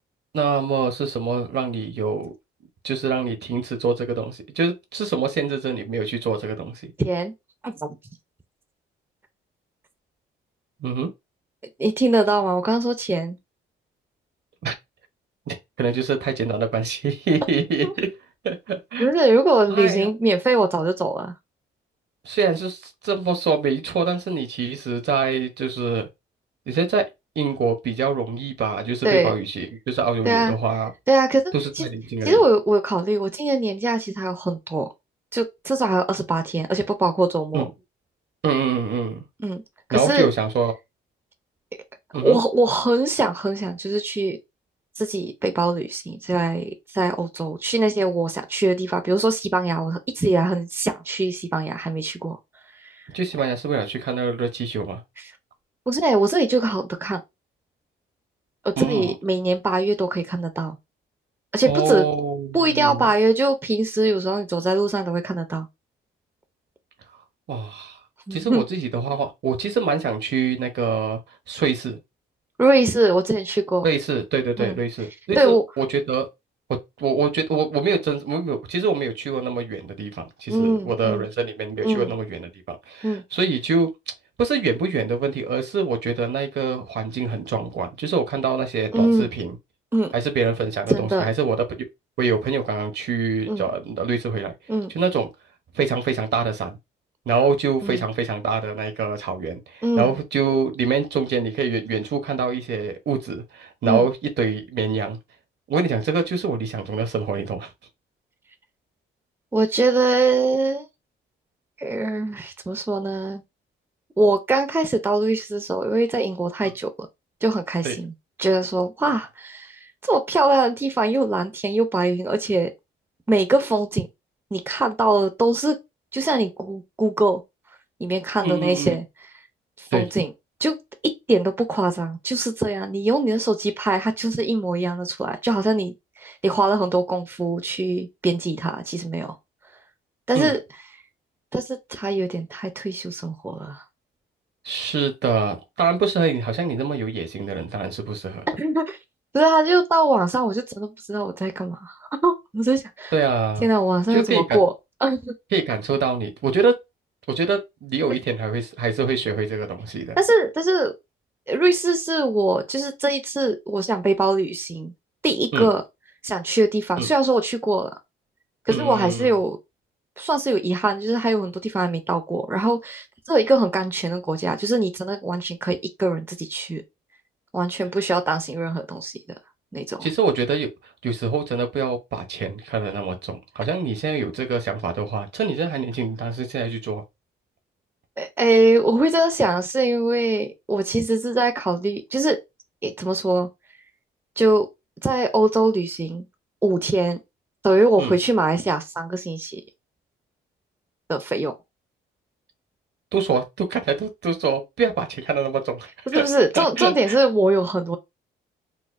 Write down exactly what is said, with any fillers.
那么是什么让你有就是让你停止做这个东西？就是是什么限制着你没有去做这个东西？钱，嗯哼，你听得到吗？我刚刚说钱，可能就是太简短的关系。不是，如果旅哎呀，行免费，我早就走了。虽然是这么说没错，但是你其实在就是你现在在英国比较容易吧，就是背包对，旅行，就是澳洲旅游的对啊，话，对啊。可是都是在其实其实我临近而已。有我有考虑，我今年年假其实还有很多，就至少还有二十八天，而且不包括周嗯末。嗯嗯嗯嗯，嗯，可然后就有是想说，嗯哼，我我很想很想，就是去自己背包旅行，在在欧洲去那些我想去的地方，比如说西班牙，我一直以来很想去西班牙，还没去过。去西班牙是为了去看那个热气球吗？不是诶，我这里就好的看，我这里哦每年八月都可以看得到，而且不止哦，不一定要八月，就平时有时候你走在路上都会看得到。哇，其实我自己的话，我其实蛮想去那个瑞士。瑞士我之前去过，瑞士，对对对，嗯，瑞士，瑞士，对我，我觉得，我我我觉得我我没有真，我没有，其实我没有去过那么远的地方，其实我的人嗯嗯生里面没有去过那嗯么远的地方，嗯所以就不是远不远的问题，而是我觉得那个环境很壮观，就是我看到那些短视嗯频，嗯，还是别人分享的东西，还真的，是我的朋友，我有朋友刚刚去嗯呃瑞士回来，嗯就那种非常非常大的山。然后就非嗯常非常大的那个草原，然后嗯就里面中间你可以远远处看到一些屋子，然后嗯。一堆绵羊。我跟你讲，这个就是我理想中的生活，你懂吗？我觉得，呃，怎么说呢？我刚开始当律师的时候，因为在英国太久了，就很开对，心，觉得说哇，这么漂亮的地方，又蓝天又白云，而且每个风景你看到的都是，就像你 Goo- Google 里面看的那嗯嗯嗯，些风对，景，就一点都不夸张，就是这样。你用你的手机拍，它就是一模一样的出来，就好像你你花了很多功夫去编辑它，其实没有。但嗯，是，但是他有点太退休生活了。是的，当然不适合你，好像你这么有野心的人，当然是不适合的。不是，他就到晚上，我就真的不知道我在干嘛。我就想，对啊，天呐，我晚上要怎就可以感么过？可以感受到你，我觉得我觉得你有一天还会还是会学会这个东西的。但是，但是，瑞士是我就是这一次我想背包旅行第一嗯个想去的地方。虽嗯然说我去过了，可嗯是我还是嗯嗯有算是有遗憾，就是还有很多地方还没到过。然后这有一个很安全的国家，就是你真的完全可以一个人自己去，完全不需要担心任何东西的那种。其实我觉得有有时候真的不要把钱看得那么重，好像你现在有这个想法的话，趁你现在还年轻，但是现在去做。诶，我会这样想，是因为我其实是在考虑，就是诶，怎么说，就在欧洲旅行五天，等于我回嗯，去马来西亚三个星期的费用。都说都刚才都都说不要把钱看得那么重。不是不是，重重点是我有很多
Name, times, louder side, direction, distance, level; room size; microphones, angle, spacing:
voice 1, 0.3-2.3 2.8-6.9 10.8-11.1 14.6-14.7 15.5-18.1 18.4-19.1 19.7-20.1 22.2-26.1 26.7-27.1 27.4-30.9 31.5-32.4 37.5-37.7 38.4-39.2 39.9-40.7 42.1-42.4 53.1-55.0 58.8-59.1 61.7-63.1 67.5-68.0 68.3-71.2 71.5-72.0 73.8-76.3 77.0-83.9 84.4-89.6 90.1-91.9 92.2-94.5 94.9-95.3 95.7-96.8 97.3-105.2 105.7-107.7 117.8-118.0 128.4-129.0 129.9-130.1 140.3-140.5 144.6-148.5 153.1-153.6 154.1-154.6 155.5-156.8 157.3-160.2 165.5-165.7 167.0-167.1 168.7-169.3 180.0-180.7 181.0-187.0 198.0-198.1 203.1-206.2 206.5-207.2, right 5 dB, 60° right, 0.9 m, -24 dB
voice 2, 7.0-7.3 7.6-8.0 11.8-13.4 17.8-17.9 19.0-21.3 29.0-29.3 30.2-30.5 31.1-31.9 32.2-34.8 35.3-37.6 39.4-39.6 39.9-40.3 42.2-44.4 45.0-52.4 52.8-52.9 55.2-55.3 55.9-57.2 58.6-60.8 61.5-62.0 62.5-65.7 68.3-68.6 72.6-73.8 74.6-74.8 75.4-75.6 80.5-81.3 81.8-82.1 83.0-83.2 88.9-89.3 89.9-90.1 90.9-91.3 93.5-93.7 94.7-94.9 97.8-98.0 99.8-100.1 103.9-104.1 109.5-110.8 111.8-113.4 114.2-116.9 117.4-118.1 118.4-122.7 123.3-124.1 124.5-125.8 126.1-127.4 128.0-129.0 129.8-130.3 130.6-130.8 131.3-139.3 140.3-140.6 141.5-143.8 148.5-149.0 149.3-152.0 152.2-153.1 153.6-154.7 155.0-155.3 160.2-160.9 161.5-164.9 165.2-165.8 166.2-167.9 168.7-169.6 170.2-176.8 177.5-179.1 179.7-180.0 188.2-192.4 192.8-193.5 194.4-194.7 195.0-196.3 196.6-197.2 197.6-199.6 201.1-201.5 206.1-208.0, right 2 dB, 10° right, 0.5 m, -22 dB
4.0 x 2.2 x 2.5 m
cardioid pair, 90°, 20 cm